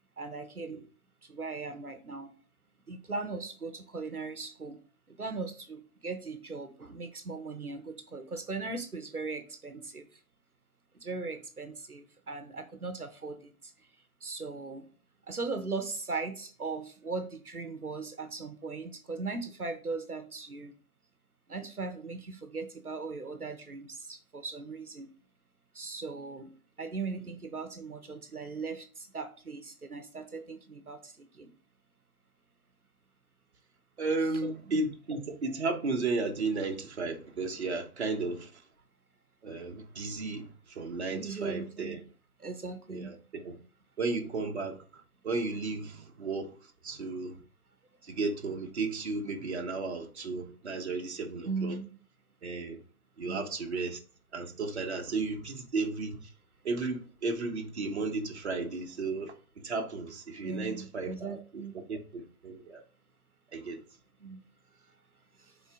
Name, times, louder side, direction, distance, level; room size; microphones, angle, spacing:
voice 1, 0.2-0.8 1.3-2.3 2.9-4.8 5.1-10.1 11.0-13.7 14.2-14.8 15.3-20.7 21.5-25.1 25.7-26.5 26.8-31.5 34.4-34.8 41.1-42.0 42.4-43.2 51.4-51.9 53.3-53.4 60.4-61.8 64.2-64.4, right 4 dB, 80° right, 1.2 m, -38 dB
voice 2, 34.0-38.5 39.4-42.0 42.9-43.6 44.0-46.5 46.8-47.4 48.0-51.8 52.4-52.8 53.2-54.0 54.3-56.2 56.6-59.3 59.6-61.4 61.9-62.8 63.5-63.8, right 3 dB, 50° right, 1.3 m, -34 dB
7.3 x 4.4 x 3.6 m
figure-of-eight pair, 140°, 44 cm